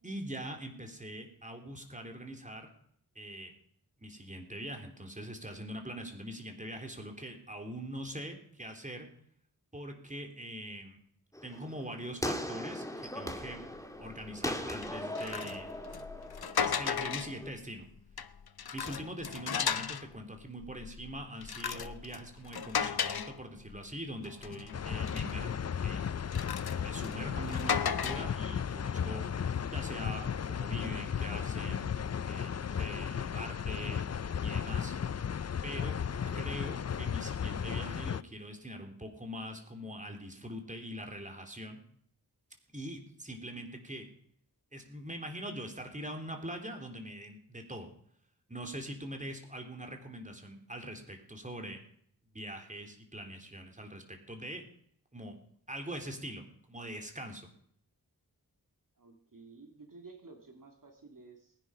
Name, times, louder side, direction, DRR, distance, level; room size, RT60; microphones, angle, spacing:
voice 1, 0.0-2.7 3.1-3.5 4.0-9.1 9.7-11.0 11.4-13.6 14.0-15.7 16.6-17.9 18.7-26.2 26.8-29.3 29.7-34.0 34.4-34.9 35.6-35.9 36.3-41.8 42.7-44.1 44.7-47.9 48.5-51.8 52.3-54.6 55.1-55.3 55.7-57.5, equal, 20° right, 4 dB, 3.3 m, -43 dB
sound 1, 11.3-17.5, left 1 dB, 10° left, 1.9 m, -39 dB
sound 2, 13.5-13.6 14.0-14.3 14.8-17.5 18.0-20.1 20.6-23.9 24.2-25.4 26.1-28.4, left 7 dB, 80° left, 0.8 m, -36 dB
sound 3, 24.7-38.2, left 7 dB, 45° left, 0.5 m, -35 dB
voice 2, 59.0-61.6, right 3 dB, 60° right, 3 dB, 2.4 m, -53 dB
20.5 x 10.0 x 5.7 m, 0.66 s
wide cardioid pair, 55°, 37 cm